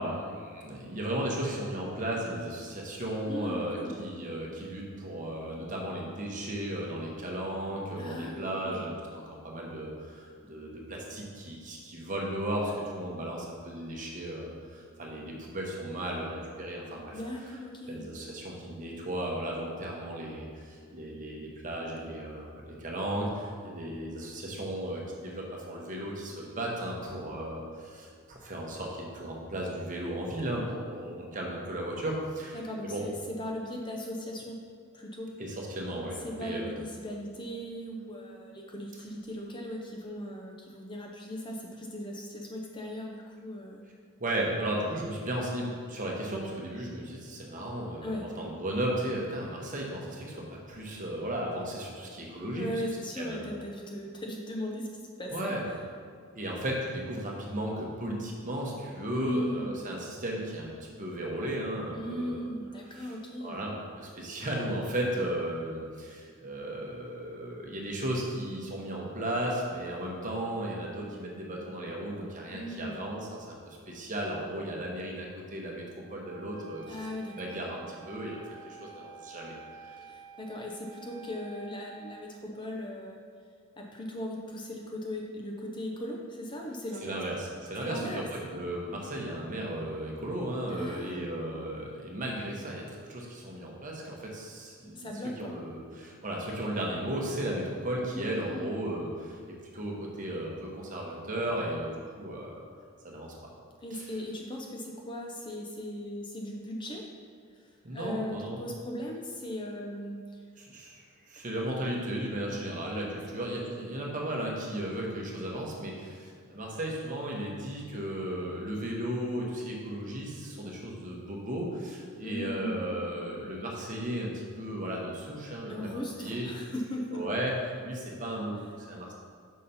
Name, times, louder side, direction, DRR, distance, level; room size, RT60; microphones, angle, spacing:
voice 1, 0.0-17.2 17.9-33.1 35.4-36.8 44.2-52.8 53.2-53.4 55.3-55.7 56.3-62.4 62.9-75.8 76.1-76.8 77.3-79.5 79.9-80.0 87.0-95.1 95.4-101.9 102.2-102.6 103.0-103.3 103.9-104.1 107.8-108.6 110.6-126.5 127.1-127.5 127.8-129.1, right 1 dB, 35° right, -2 dB, 1.0 m, -35 dB
voice 2, 3.3-3.9 8.0-8.9 17.1-18.1 32.5-34.6 34.9-35.3 36.2-43.8 48.0-48.3 52.5-54.9 55.2-55.5 59.1-59.8 61.9-63.7 72.5-73.0 76.9-77.3 80.0-83.2 83.8-87.2 87.8-88.2 90.7-91.3 94.9-95.5 98.1-98.9 103.8-107.1 107.5-110.4 122.2-122.9 125.7-127.2, equal, 20° left, 0 dB, 0.6 m, -38 dB
Wind instrument woodwind instrument, 76.3-82.2, right 5 dB, 75° right, 0.6 m, -50 dB
5.6 x 4.1 x 5.6 m, 2.1 s
head